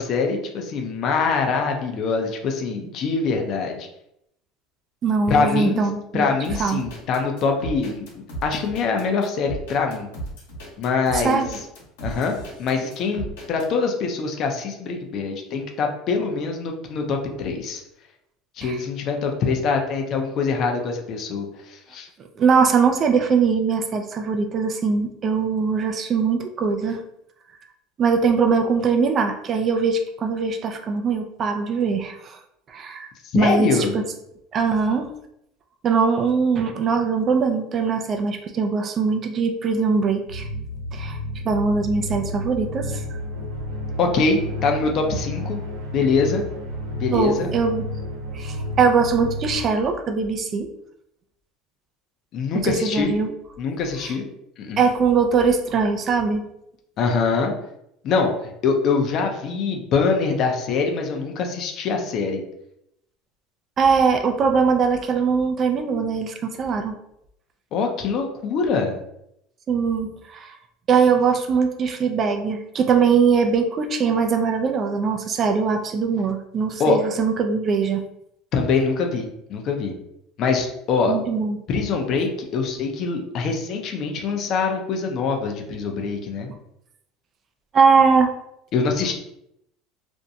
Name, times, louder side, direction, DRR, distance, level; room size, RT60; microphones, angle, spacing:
voice 1, 0.0-3.9 5.3-5.8 6.1-10.1 10.8-11.4 12.0-17.8 18.6-22.1 33.3-33.9 44.0-45.6 45.9-46.4 47.0-47.5 52.3-53.1 53.6-54.3 54.6-54.8 57.0-57.5 58.0-62.4 67.7-69.0 76.8-77.0 78.5-79.9 80.4-81.1 81.7-86.5 88.7-89.1, left 4 dB, 50° left, 3 dB, 0.5 m, -24 dB
voice 2, 5.0-6.3 6.6-6.8 11.1-11.6 18.6-18.8 22.4-27.0 28.0-32.4 32.7-33.1 33.3-34.0 34.5-35.1 35.8-40.5 40.9-41.2 41.4-43.0 47.1-47.8 48.3-50.7 52.6-53.3 54.0-54.1 54.8-56.5 63.8-67.0 69.7-70.5 70.9-78.0 81.1-81.6 87.7-88.3, right 5 dB, 40° right, 5 dB, 0.3 m, -21 dB
sound 1, 6.4-13.7, right 2 dB, 85° left, 1.0 m, -35 dB
sci-fi drone ambience, 40.3-49.6, left 1 dB, 90° right, 0.7 m, -31 dB
2.5 x 2.1 x 2.7 m, 0.79 s
supercardioid pair, 105°, 0 cm